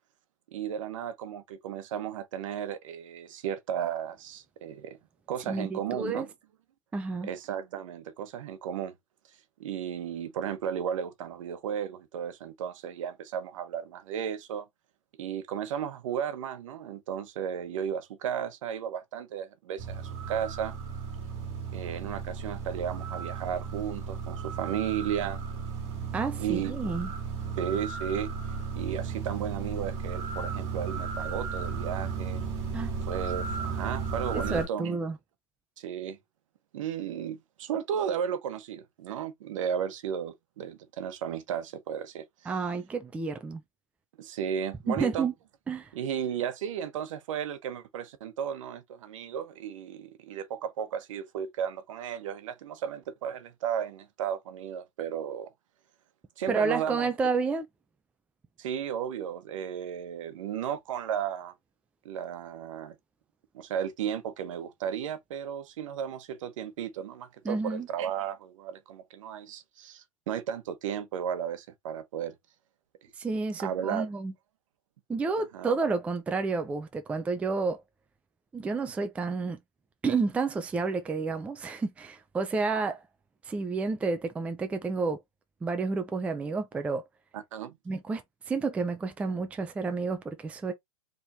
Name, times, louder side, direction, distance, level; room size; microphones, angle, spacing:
voice 1, 0.5-5.0 5.3-6.3 7.2-8.9 9.6-14.7 15.2-20.7 21.7-25.4 26.4-26.9 27.6-28.3 28.7-32.4 33.1-35.0 35.8-36.2 36.7-42.2 44.2-45.3 45.9-55.5 56.4-57.1 58.6-61.5 62.0-62.9 63.5-72.3 73.6-74.1 75.5-75.8 87.3-87.8, right 9 dB, 60° right, 1.1 m, -34 dB
voice 2, 5.5-6.3 6.9-7.3 26.1-27.1 32.7-32.9 34.3-35.2 42.5-43.6 44.9-45.3 45.7-45.9 56.5-57.7 67.4-67.9 73.2-74.3 75.1-77.8 78.5-79.6 80.0-83.0 83.5-85.2 85.6-87.0 87.9-88.2 88.5-90.7, right 4 dB, 5° right, 0.5 m, -30 dB
sound 1, 19.8-34.6, right 5 dB, 35° right, 1.9 m, -35 dB
4.4 x 3.6 x 2.7 m
hypercardioid pair, 140°, 18 cm